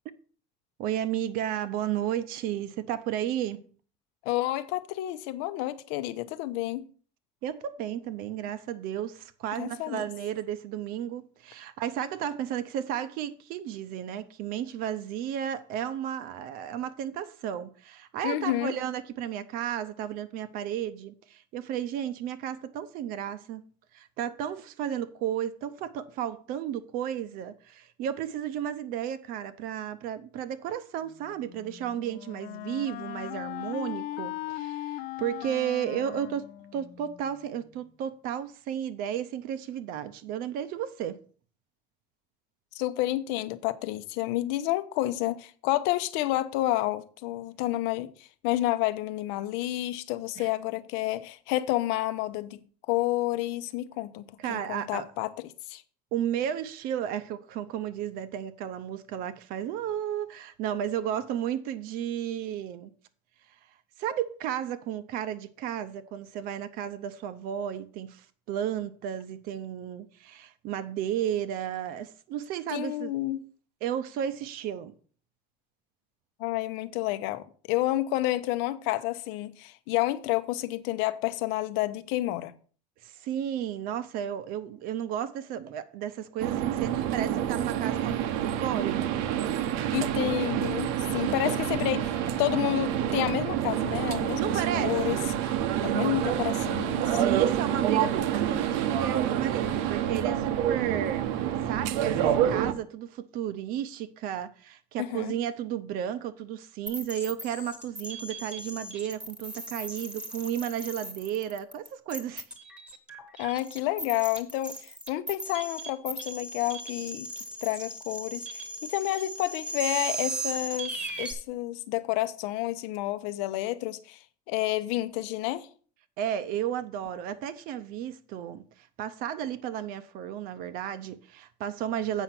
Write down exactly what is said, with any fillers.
Oi, amiga, boa noite. Você tá por aí? Oi, Patrícia. Boa noite, querida. Tudo bem? Eu tô bem também, graças a Deus. Quase na Graças a Deus. filaneira desse domingo. Aí sabe o que eu tava pensando? Que você sabe que, que dizem, né? Que mente vazia é uma, é uma tentação. Aí eu tava Uhum. olhando aqui pra minha casa, tava olhando pra minha parede, e eu falei, gente, minha casa tá tão sem graça. Tá tão fazendo coisa, tão fa- faltando coisa, e eu preciso de umas ideias, cara, pra, pra, pra decoração, sabe? Pra deixar o ambiente mais vivo, mais harmônico. Porque eu, eu tô, tô total sem, eu tô total sem ideia e sem criatividade. Daí eu lembrei de você. Super entendo, Patrícia. Me diz uma coisa. Qual o teu estilo atual? Tu tá na mais, mais na vibe minimalista? Você agora quer retomar a moda de cores? Me conta um pouquinho Cara, como tá a, a a- Patrícia. o meu estilo é que, eu- como diz, né, tem aquela música lá que faz. "Ah". Não, mas eu gosto muito de. Sabe casa com cara de casa? Quando você vai na casa da sua avó e tem plantas e tem madeira. Não sei, sabe? esse- Sim. Eu sou esse estilo. Ai, muito legal. Eu amo quando eu entro numa casa assim e ao entrar eu consigo entender a personalidade de quem mora. Sim, nossa, eu, eu, eu não gosto dessa, dessas coisas assim que você entra e parece que tá numa casa com um escritório. Entendo. Sim, parece que sempre todo mundo tem a mesma casa, né? As Não mesmas parece? cores, as mesmas decorações. E isso é uma briga constante entre eu e meu marido, porque ele é super, sabe, que essas casas tudo futurística, que a Uhum. cozinha é tudo branca ou tudo cinza, e eu quero uma cozinha com detalhe de madeira, com planta caído, com imã na geladeira, com essas coisas assim. Ah, que legal. Então, vamos pensar em uma proposta legal que, que traga cores. E também a gente pode ver essas, essas decorações, imóveis, eletros, é, vintage, né? É, eu adoro. Eu até tinha visto, passado ali pela minha For You, na verdade, passou uma geladeira.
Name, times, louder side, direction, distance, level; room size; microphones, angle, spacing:
voice 1, 0.8-3.6 7.4-23.6 23.9-41.2 50.4-50.5 54.4-55.1 56.1-62.9 64.0-73.1 73.8-74.9 83.0-89.1 94.4-95.3 97.1-101.3 101.7-112.4 126.2-128.6 129.0-132.2, right 10 dB, 55° right, 0.6 m, -33 dB
voice 2, 4.2-6.9 9.6-10.0 18.2-18.8 42.7-48.1 48.4-52.6 52.9-55.8 72.7-73.4 76.4-82.5 89.9-95.6 95.8-97.2 105.0-105.3 113.4-117.3 117.6-124.2 124.5-125.7, left 15 dB, 75° left, 0.8 m, -30 dB
Wind instrument woodwind instrument, 31.5-37.3, left 15 dB, 55° left, 0.4 m, -38 dB
sound 1, 86.4-102.7, right 10 dB, 85° right, 0.9 m, -28 dB
sound 2, 106.9-121.3, right 3 dB, 5° right, 1.0 m, -37 dB
8.1 x 5.5 x 5.8 m
cardioid pair, 175°, 18 cm